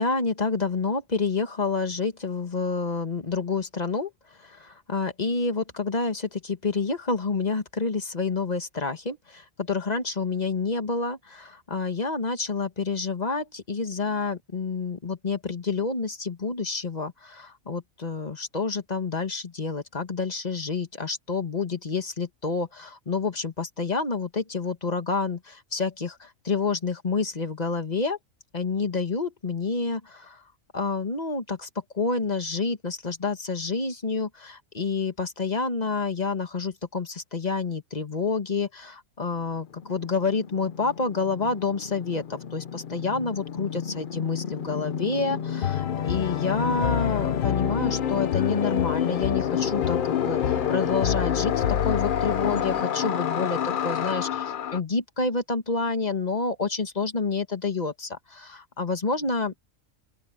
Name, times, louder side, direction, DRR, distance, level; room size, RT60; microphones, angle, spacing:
voice 1, 0.0-4.1 4.4-28.2 28.5-30.4 30.7-31.7 31.9-59.5, left 4 dB, 30° left, 1.6 m, -28 dB
sound 1, 39.5-54.8, left 9 dB, 50° left, 0.7 m, -29 dB
sound 2, 45.6-52.8, left 10 dB, 75° left, 1.2 m, -29 dB
open air
omnidirectional pair, 1.4 m